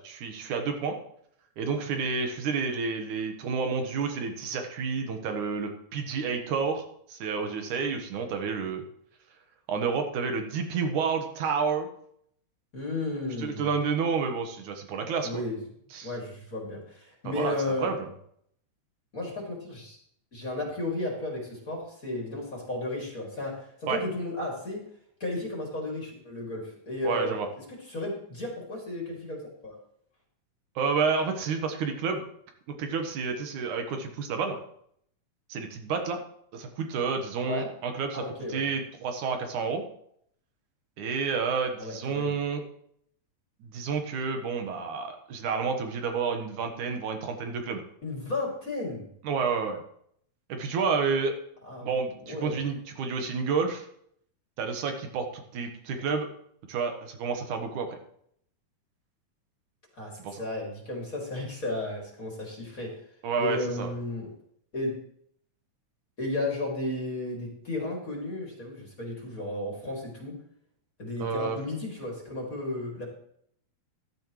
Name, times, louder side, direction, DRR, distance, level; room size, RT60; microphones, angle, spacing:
voice 1, 0.1-1.0 1.6-8.8 9.7-11.9 13.4-15.4 15.9-16.1 17.2-17.6 17.8-18.1 23.9-24.0 27.0-27.5 30.8-32.2 32.8-34.6 35.5-36.2 36.5-38.2 38.5-39.8 41.0-42.6 43.6-47.8 49.2-49.8 50.5-51.3 51.8-53.9 54.6-56.3 56.7-58.0 60.2-60.4 63.2-63.9 71.2-71.6, right 5 dB, 85° right, 4 dB, 2.9 m, -30 dB
voice 2, 12.7-13.8 15.2-15.6 16.0-17.9 19.1-20.0 20.3-24.8 25.2-29.8 37.5-37.7 38.1-38.6 41.8-42.4 48.0-49.1 51.6-51.9 52.2-52.7 60.0-63.0 63.4-64.3 64.7-64.9 66.2-70.4 71.0-73.1, left 2 dB, 30° left, -1 dB, 2.9 m, -34 dB
14.5 x 12.5 x 3.2 m, 0.68 s
omnidirectional pair, 3.4 m